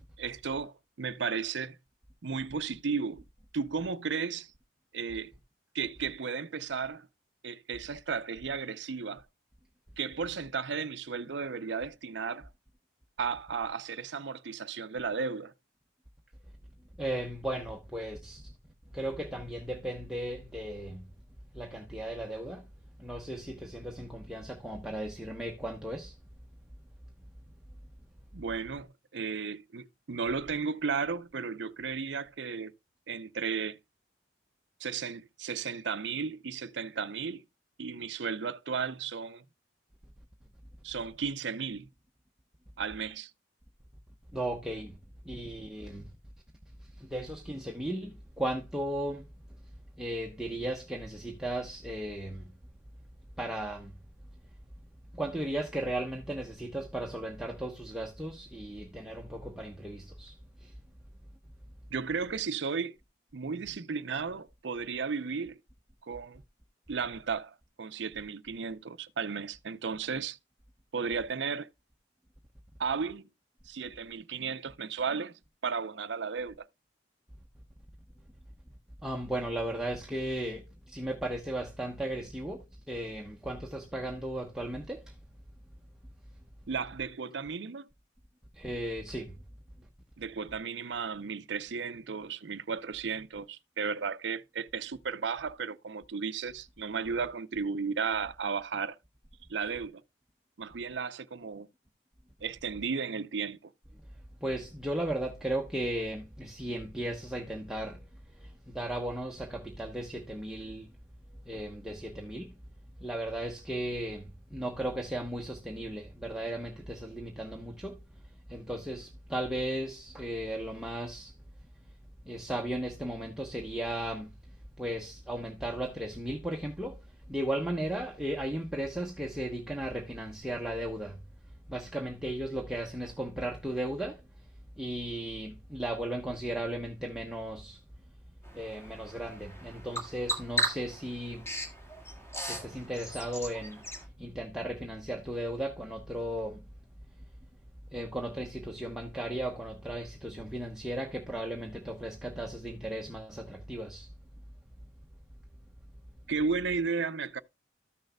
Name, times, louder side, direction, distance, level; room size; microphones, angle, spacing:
voice 1, 0.2-1.8 2.2-3.2 3.5-4.5 4.9-5.3 5.7-7.1 7.4-9.2 10.0-12.5 13.2-15.5 28.3-28.9 29.1-32.7 33.1-33.8 34.8-37.4 37.8-39.4 40.8-41.9 42.8-43.3 61.9-63.0 63.3-65.6 66.0-66.4 66.9-70.4 70.9-71.7 72.8-73.2 73.7-76.7 86.7-87.9 90.2-99.0 99.5-100.0 100.6-101.7 102.4-103.7 156.3-157.4, right 5 dB, 75° right, 0.6 m, -34 dB
voice 2, 17.0-18.4 18.9-21.1 21.5-22.6 23.0-26.1 44.3-45.0 45.3-46.0 47.0-49.3 50.0-52.4 53.4-53.9 55.1-60.3 60.6-60.7 79.0-85.0 88.6-89.3 104.4-108.0 108.4-110.9 111.5-112.5 113.0-114.2 114.5-118.0 118.5-121.3 122.3-124.3 124.8-127.0 127.3-131.2 131.7-134.2 134.8-137.8 138.5-141.4 142.5-143.8 144.2-146.6 147.9-154.1, right 1 dB, 5° right, 0.9 m, -36 dB
Bird vocalization bird call bird song, 138.4-144.1, right 1 dB, 15° left, 1.8 m, -37 dB
14.0 x 6.5 x 2.2 m
head